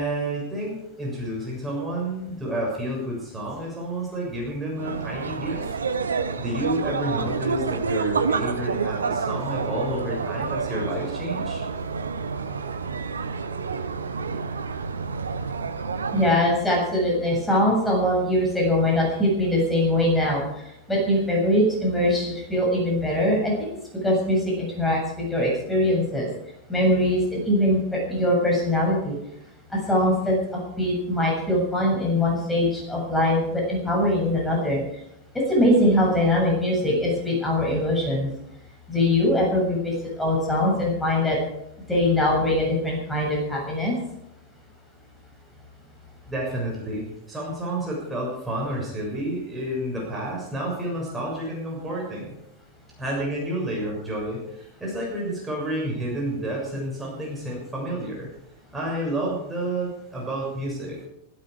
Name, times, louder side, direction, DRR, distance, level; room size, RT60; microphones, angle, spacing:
voice 1, 0.0-5.8 6.4-11.6 46.3-52.3 53.0-58.3 58.7-61.1, right 1 dB, 10° right, -3 dB, 6.9 m, -30 dB
sound 1, 4.8-16.5, right 5 dB, 70° right, 1.1 m, -28 dB
voice 2, 16.1-23.5 23.9-26.3 26.7-29.2 29.9-34.8 35.3-38.3 38.9-41.4 41.9-44.0, left 1 dB, 5° left, -2 dB, 7.3 m, -22 dB
16.5 x 16.5 x 5.0 m, 0.81 s
figure-of-eight pair, 90°, 0 cm